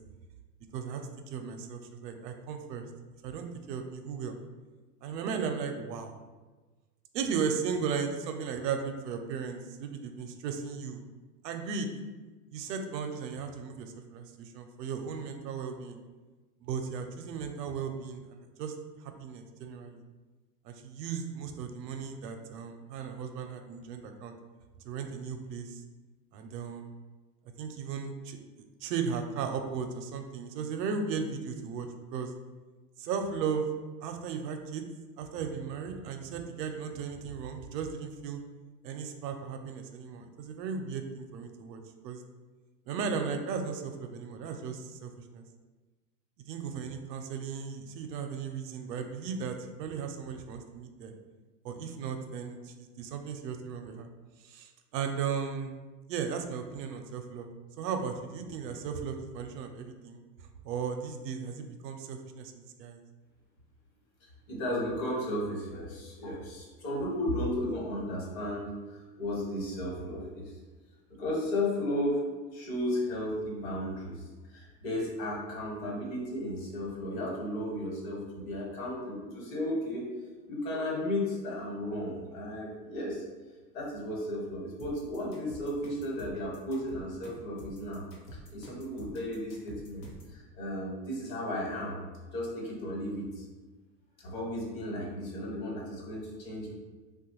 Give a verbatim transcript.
because I have to take care of myself. She was like, I come first. If I don't take care of me, who will? And in my mind, I'm like, wow. If you were single and you did something like that, maybe for your parents, maybe they've been stressing you, agreed. You set boundaries and you have to remove yourself from that situation for your own mental well being. But you are choosing mental well being and just happiness generally. And she used most of the money that um, her and her husband had in joint account to rent a new place. And um, I think even tr- trade her car upwards or something. It was a very weird video to watch because self love after you've had kids, after you've been married, and you said the guy did not do anything wrong, he just didn't feel any spark of happiness anymore. It was a very weird thing for me to watch because in my mind I'm like, that's not self love anymore, that's just selfishness. You didn't go for any counseling, you say you don't have any reason, but I believe that she probably has somebody she wants to meet there. Or if not, then she's, there's something seriously wrong with her. And um, yeah, that's my opinion on self love. So, how about you? Do you think that self love is the foundation of everything? Or these days, has it become selfishness in disguise? It has become selfishness. Yes. Some people don't even understand what this self love is. Because self love shows healthy boundaries. There's accountability in self love. You have to love yourself to be accountable, to say, okay, you can admit that I'm wrong. Like, yes, that is what self love is. But what this selfishness that they are posing as self love is now is some people will tell you this statement. Um, this is how I am. Just take it or leave it. I've always been like this. You're not the one that is going to change me.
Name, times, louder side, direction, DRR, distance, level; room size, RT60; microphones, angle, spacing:
voice 1, 1.3-2.8 3.2-4.3 5.0-6.1 7.1-11.0 11.4-11.9 12.5-16.0 16.6-18.7 19.0-20.0 20.6-24.4 24.8-25.8 26.3-26.9 27.6-28.4 28.8-32.3 33.0-33.7 34.0-34.9 35.2-38.4 38.8-42.2 42.9-45.4 46.5-51.1 51.6-54.1 54.4-55.7 56.1-57.5 57.8-60.2 60.6-63.0, right 6 dB, 80° right, 5 dB, 0.6 m, -36 dB
voice 2, 64.2-70.6 71.2-72.2 72.5-80.1 80.5-83.2 83.7-88.0 88.3-92.0 92.3-93.4 94.2-96.7, left 1 dB, 55° left, -2 dB, 1.1 m, -34 dB
sound 1, 84.8-90.4, equal, 35° left, 0.7 m, -48 dB
2.9 x 2.2 x 2.9 m, 1.3 s
supercardioid pair, 135°, 49 cm